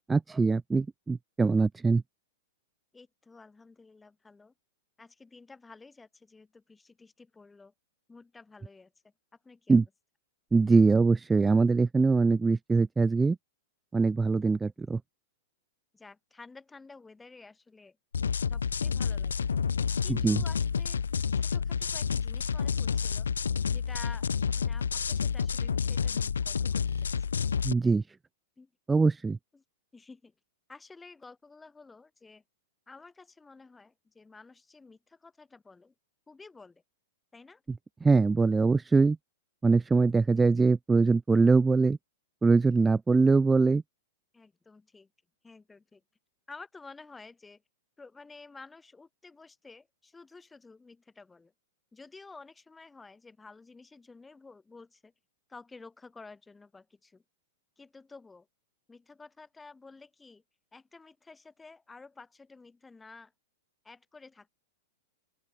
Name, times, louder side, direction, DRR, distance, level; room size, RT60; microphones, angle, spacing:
voice 1, 0.1-2.0 9.7-9.8 10.5-13.4 13.9-15.0 20.1-20.4 27.6-28.0 28.9-29.4 38.0-39.2 39.6-42.0 42.4-43.8, right 4 dB, 10° right, 0.4 m, -23 dB
voice 2, 2.9-4.5 5.0-7.7 8.1-8.9 9.4-9.8 15.9-18.0 18.5-19.5 20.0-21.0 21.3-23.3 23.7-24.3 24.5-27.3 28.6-28.7 29.5-29.6 29.9-30.3 30.7-32.4 32.9-35.9 36.3-36.8 37.3-37.6 44.3-45.1 45.4-46.0 46.5-47.6 48.0-51.5 51.9-55.1 55.5-57.2 57.8-58.5 58.9-60.4 60.7-63.3 63.8-64.5, left 3 dB, 10° left, 7.0 m, -51 dB
sound 1, 18.1-27.7, left 6 dB, 75° left, 0.4 m, -29 dB
open air
figure-of-eight pair, 100°, 0 cm